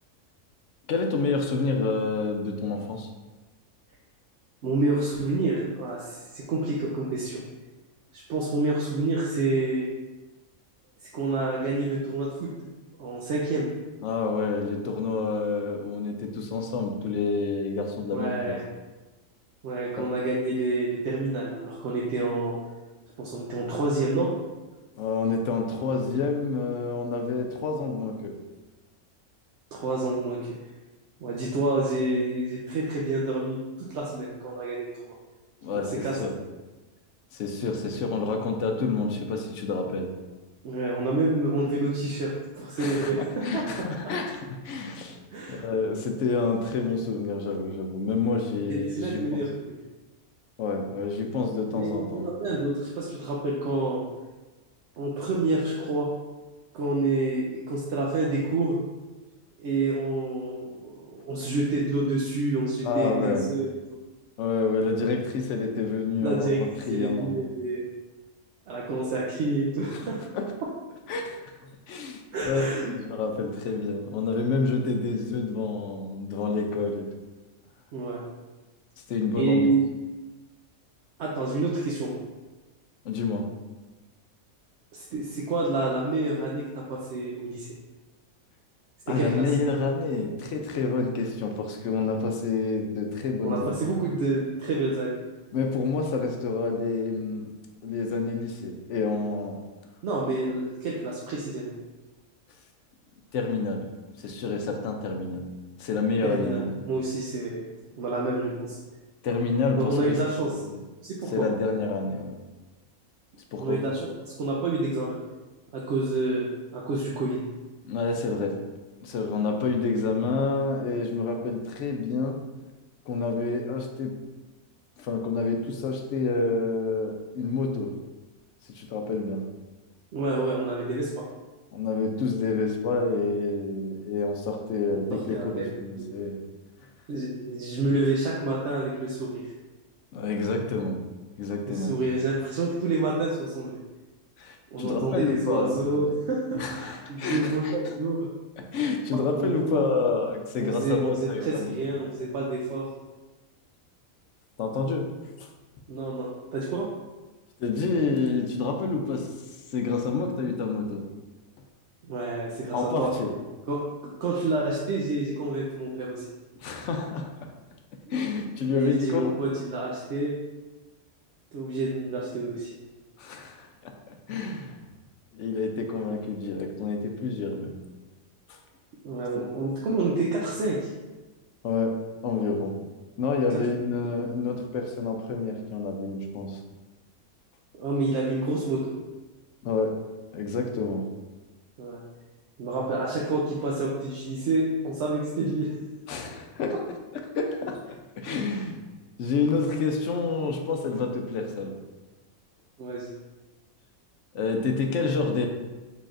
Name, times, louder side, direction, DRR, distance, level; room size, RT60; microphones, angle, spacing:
voice 1, 0.9-3.1 14.0-18.6 20.0-20.1 25.0-28.3 35.6-36.3 37.3-40.1 42.8-45.2 45.5-49.4 50.6-52.2 62.8-63.5 64.4-67.4 69.9-70.0 70.3-70.5 71.1-71.4 71.9-72.7 72.9-77.1 79.1-79.7 83.0-83.5 89.1-93.9 95.5-97.5 97.8-99.6 103.3-103.9 104.2-105.5 105.8-106.8 109.2-110.7 111.3-112.4 113.5-113.8 117.8-118.6 119.0-122.4 123.1-124.1 125.0-127.9 128.7-129.5 131.7-136.4 140.1-141.0 141.4-141.9 144.4-146.0 146.6-147.7 148.7-151.8 154.6-155.1 155.4-155.5 157.6-159.3 159.7-161.1 162.7-163.3 166.6-167.5 168.1-169.3 173.2-173.9 174.3-174.7 175.3-177.8 178.5-178.6 181.6-182.0 182.2-182.9 183.2-186.6 189.6-190.0 190.3-191.1 196.1-196.8 197.1-197.8 198.2-198.8 199.2-201.7 204.3-205.5, left 4 dB, 65° left, 3 dB, 0.8 m, -28 dB
voice 2, 4.6-7.4 8.1-9.9 11.0-12.5 13.0-13.7 18.1-18.6 19.6-22.6 23.2-24.3 29.7-30.6 31.2-35.2 35.7-36.2 40.6-44.1 45.3-45.6 48.7-49.8 51.7-54.1 55.0-56.1 56.7-58.8 59.6-64.0 66.2-66.6 66.9-67.9 68.7-70.2 72.3-72.9 77.9-78.2 79.4-79.9 81.2-82.2 84.9-87.7 89.1-89.5 93.4-95.2 100.0-101.7 106.2-106.6 106.9-107.6 108.0-108.8 109.8-110.6 111.0-111.5 113.6-115.2 115.7-117.5 130.1-131.3 134.9-135.7 136.0-136.1 137.1-139.5 141.7-143.8 144.7-148.3 149.1-149.9 150.6-152.9 155.9-156.9 162.0-163.1 163.7-166.2 168.6-170.3 171.5-172.7 179.0-180.9 183.5-183.6 187.7-188.9 191.8-192.0 192.6-195.7 196.7-196.8 202.8-203.1, right 2 dB, 60° right, -4 dB, 0.8 m, -28 dB
6.6 x 3.1 x 2.5 m, 1.2 s
omnidirectional pair, 1.5 m